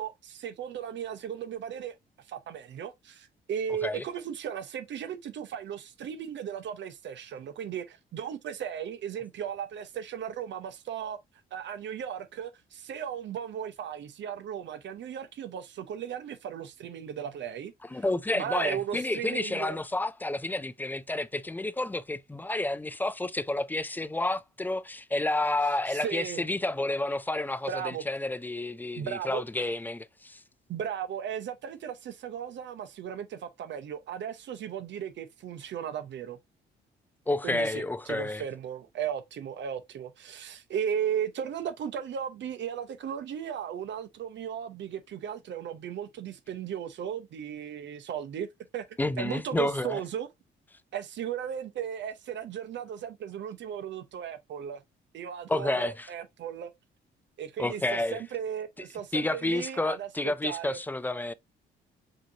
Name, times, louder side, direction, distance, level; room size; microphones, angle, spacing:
voice 1, 0.0-1.9 2.3-11.2 11.5-18.0 18.4-19.8 25.9-26.4 27.7-28.0 28.9-29.4 30.7-36.4 37.4-48.5 48.7-50.3 50.9-54.8 55.1-56.7 57.4-60.8, right 8 dB, 65° right, 0.7 m, -36 dB
voice 2, 17.9-30.4 37.3-38.4 49.0-50.0 55.5-56.1 57.6-58.2 59.1-61.3, left 2 dB, 10° left, 0.3 m, -30 dB
5.0 x 2.8 x 2.8 m
cardioid pair, 90°, 20 cm